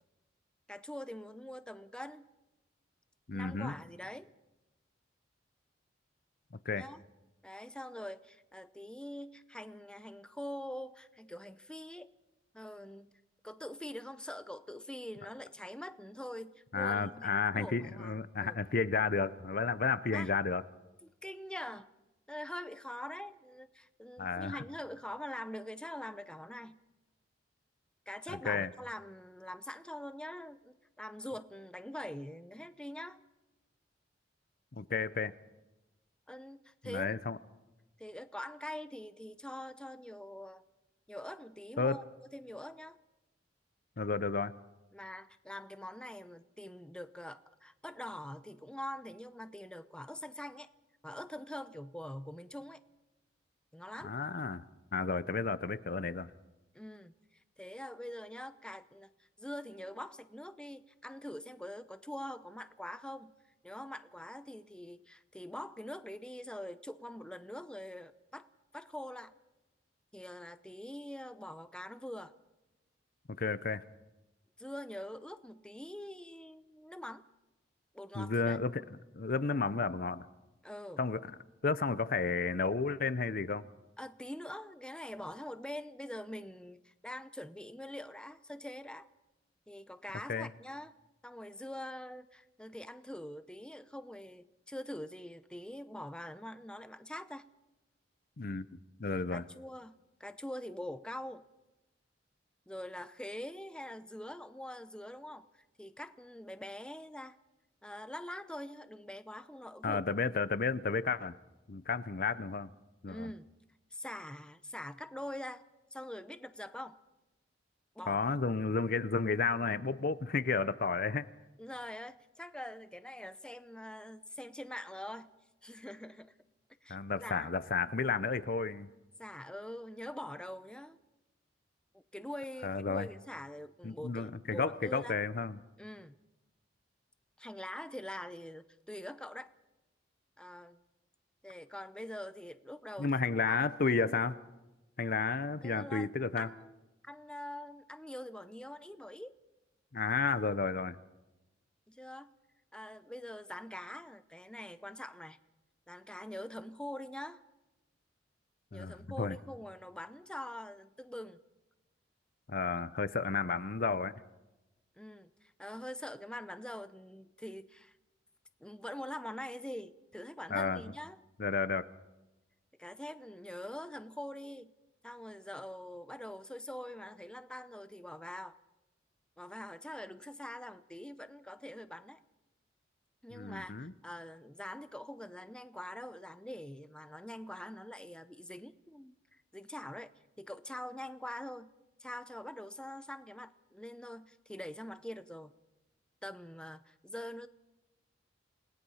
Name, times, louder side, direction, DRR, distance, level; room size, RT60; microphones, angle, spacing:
voice 1, 0.7-2.3 3.3-4.3 6.8-7.0 7.4-12.1 12.5-13.1 13.4-18.6 20.1-20.3 21.2-21.9 22.3-26.8 28.1-33.2 36.3-37.2 38.0-40.6 41.1-42.0 42.3-43.0 44.9-50.7 51.0-52.8 53.7-54.2 56.7-57.1 57.6-59.1 59.4-63.3 63.6-68.5 68.7-69.3 70.1-72.3 74.6-77.3 77.9-78.6 80.6-81.0 84.0-89.1 89.7-90.9 91.2-97.4 99.3-101.4 102.7-107.4 107.8-110.0 113.1-113.5 113.9-115.6 115.9-117.0 118.0-118.2 121.6-125.3 125.6-126.3 126.8-127.5 129.2-131.0 131.9-135.2 135.8-136.2 137.4-139.5 140.4-140.8 141.4-144.2 145.6-146.1 146.4-146.8 147.0-149.4 151.9-152.3 152.7-155.4 155.9-157.4 158.7-161.4 165.0-167.9 168.6-171.2 172.8-174.7 175.0-178.6 179.4-182.2 183.2-190.1 190.4-191.7 192.0-195.5 196.2-197.5, left 1 dB, 5° left, 11 dB, 0.6 m, -44 dB
voice 2, 3.3-3.7 6.7-6.9 16.7-20.6 24.2-24.6 28.3-28.7 34.8-35.3 36.8-37.4 41.8-42.0 44.0-44.5 54.0-54.6 54.9-56.3 73.4-73.8 78.1-78.8 79.1-80.3 81.0-81.3 81.6-83.7 90.3-90.5 98.4-98.7 99.0-99.4 109.8-111.3 111.7-112.7 113.0-113.3 118.1-121.3 126.9-128.9 132.6-133.1 133.8-135.6 143.0-144.4 145.0-146.5 149.9-151.0 158.7-159.4 162.5-164.1 170.5-170.8 171.4-171.9 183.3-183.9, left 4 dB, 55° left, 15 dB, 0.7 m, -32 dB
28.5 x 18.0 x 5.7 m, 1.0 s
head